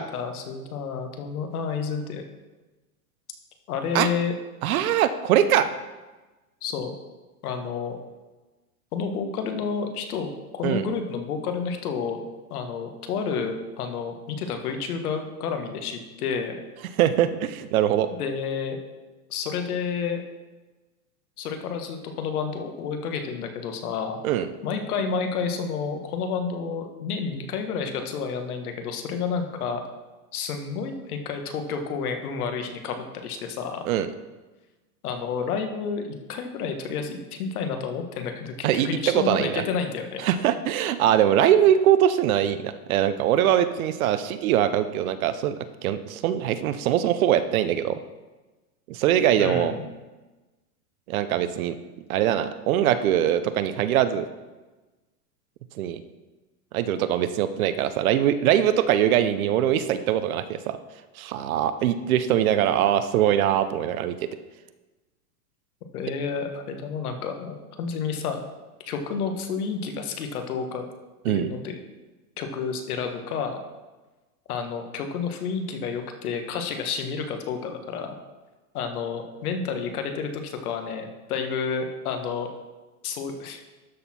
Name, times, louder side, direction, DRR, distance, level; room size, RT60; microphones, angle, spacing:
voice 1, 0.0-2.2 3.7-4.4 6.6-6.9 7.4-8.0 8.9-12.2 12.5-16.5 18.2-18.8 19.3-20.2 21.4-24.2 24.6-29.8 30.3-33.8 35.0-40.3 49.4-49.8 65.9-68.4 68.9-70.9 71.3-71.7 72.4-73.6 74.5-78.1 78.7-82.5 83.0-83.6, left 5 dB, 70° left, 5 dB, 1.4 m, -30 dB
voice 2, 4.6-5.7 10.6-10.8 17.0-18.1 24.2-24.5 33.9-34.1 38.6-39.6 40.2-48.0 48.9-49.8 51.1-51.8 52.1-54.3 55.8-56.0 56.7-60.8 61.2-64.3 71.2-71.5, right 10 dB, 65° right, 12 dB, 0.7 m, -22 dB
12.5 x 4.3 x 4.3 m, 1.2 s
supercardioid pair, 150°, 46 cm